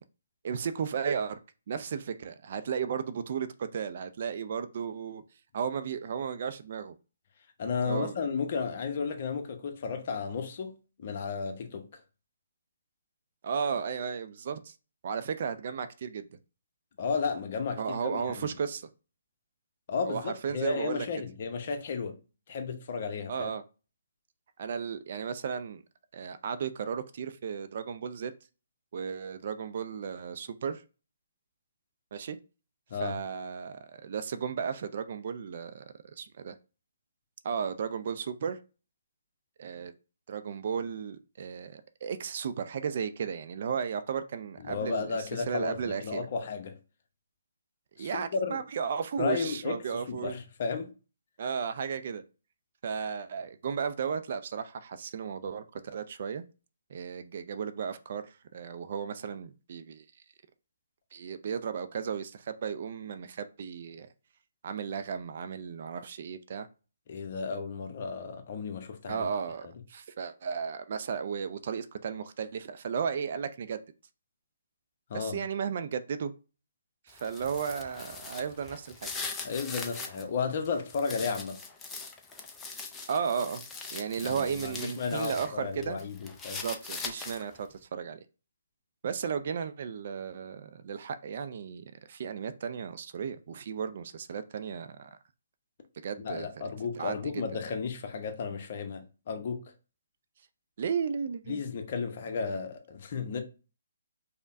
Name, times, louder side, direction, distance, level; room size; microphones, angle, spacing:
voice 1, 0.4-1.4 1.7-3.5 3.7-5.2 5.5-6.9 7.9-8.2 13.4-14.7 15.0-16.3 17.8-18.9 20.1-21.1 23.3-23.6 24.6-25.8 26.1-28.3 28.9-30.8 32.1-32.4 33.0-35.8 36.2-36.5 37.4-38.6 39.6-39.9 40.3-45.2 45.5-46.2 48.0-50.4 51.4-52.2 52.8-56.4 56.9-60.0 61.1-64.1 64.6-66.7 69.1-73.8 75.1-76.3 77.1-78.9 83.1-83.6 83.9-86.0 86.5-88.2 89.0-95.1 96.0-96.5 97.0-97.6 100.8-101.6, right 6 dB, 50° right, 0.4 m, -34 dB
voice 2, 7.6-11.9 17.0-18.5 19.9-20.2 20.5-22.2 22.5-23.5 32.9-33.2 44.6-46.7 48.0-48.6 49.2-50.9 67.1-69.3 69.6-69.7 75.1-75.4 79.4-81.6 84.2-86.6 96.2-99.6 101.5-103.4, left 5 dB, 45° left, 0.7 m, -33 dB
sound 1, 77.1-80.2 80.6-85.5 85.8-87.6, left 4 dB, 10° left, 0.5 m, -41 dB
5.1 x 2.1 x 2.6 m
figure-of-eight pair, 140°, 0 cm